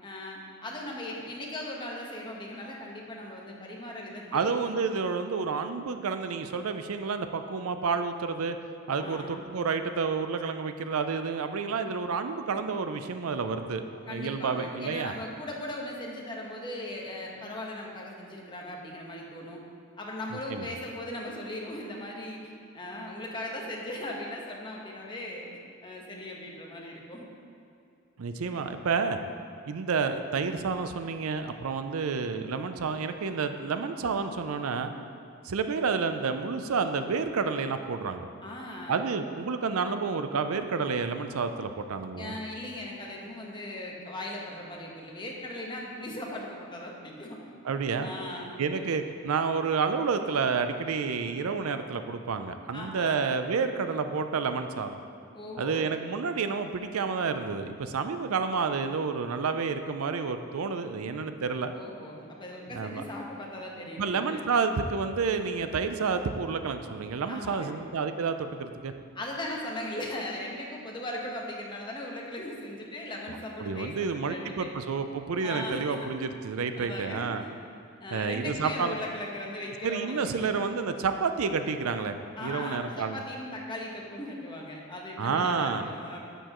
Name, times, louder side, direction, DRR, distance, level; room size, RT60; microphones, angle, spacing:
voice 1, 0.0-4.6 9.0-9.4 14.1-19.6 20.0-25.5 25.8-27.3 38.4-39.0 42.2-47.4 48.0-48.9 52.7-53.2 55.3-55.9 61.7-64.4 67.3-67.7 69.1-74.7 75.4-76.1 76.7-77.5 78.0-80.6 82.4-86.2, left 1 dB, 20° left, -2 dB, 1.2 m, -38 dB
voice 2, 4.3-8.6 8.9-15.1 20.3-20.7 28.2-29.2 29.7-34.9 35.4-38.3 38.9-42.4 47.6-48.1 48.6-55.0 55.6-61.7 62.7-63.0 64.0-68.9 73.6-77.4 78.1-79.0 79.8-83.2 85.2-85.9, right 5 dB, 90° right, 8 dB, 0.5 m, -30 dB
11.0 x 7.8 x 3.0 m, 2.5 s
head